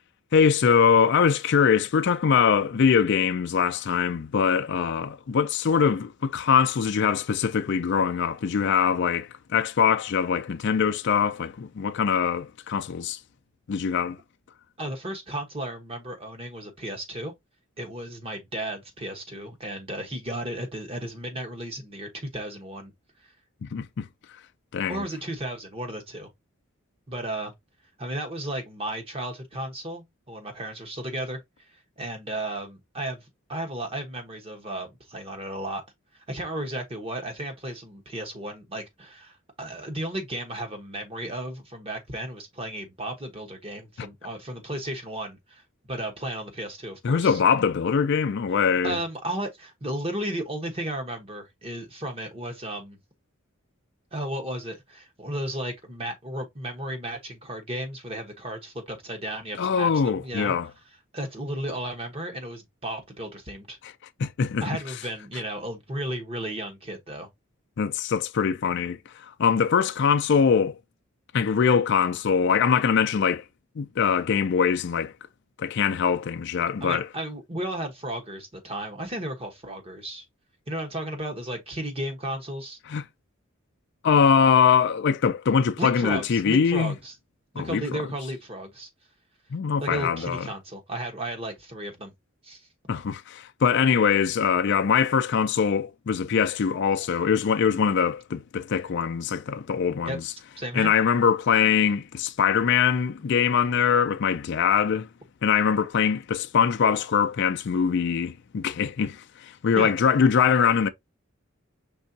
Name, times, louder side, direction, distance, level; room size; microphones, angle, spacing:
voice 1, 0.3-13.2 13.7-14.2 23.6-24.1 24.7-25.0 44.0-44.1 47.0-49.0 59.6-60.7 63.8-63.9 64.2-64.8 67.8-70.8 71.3-73.4 73.8-75.1 75.6-77.1 82.9-83.0 84.0-86.9 87.6-87.8 89.5-90.5 92.9-100.2 100.7-105.1 105.4-110.9, left 6 dB, 55° left, 0.4 m, -23 dB
voice 2, 14.8-17.3 17.8-22.9 24.9-26.3 27.1-27.5 28.0-31.4 32.0-35.8 36.3-45.6 45.9-47.4 48.8-53.0 54.1-60.5 61.1-63.8 64.6-67.3 76.8-80.2 80.7-82.8 85.8-87.1 87.5-88.9 89.8-92.1 92.4-92.7 100.1-100.2 100.6-100.9 109.8-109.9, right 1 dB, 30° right, 1.1 m, -34 dB
5.3 x 3.4 x 2.7 m
head